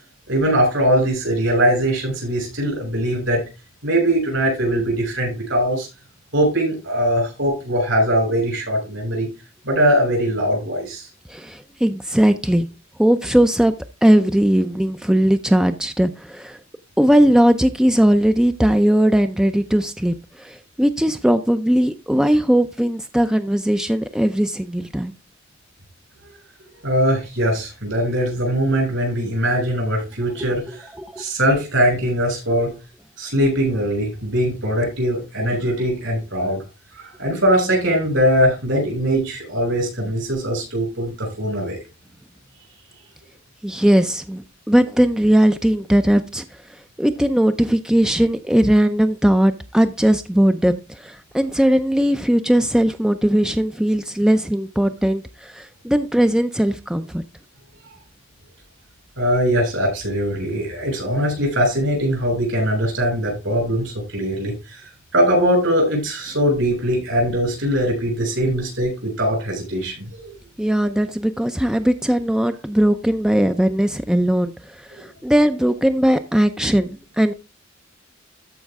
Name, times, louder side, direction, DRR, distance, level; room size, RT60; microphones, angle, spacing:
voice 1, 0.3-3.4 3.8-5.9 6.3-9.3 9.6-11.1 26.8-30.9 31.2-32.7 33.2-36.6 36.9-41.8 59.2-64.8 65.1-70.3, equal, 75° right, 1 dB, 6.2 m, -21 dB
voice 2, 11.3-12.7 13.0-13.7 14.0-16.6 17.0-25.1 30.4-31.2 43.6-57.2 70.6-77.3, equal, 5° right, 9 dB, 0.4 m, -19 dB
13.5 x 5.1 x 3.5 m, 0.28 s
head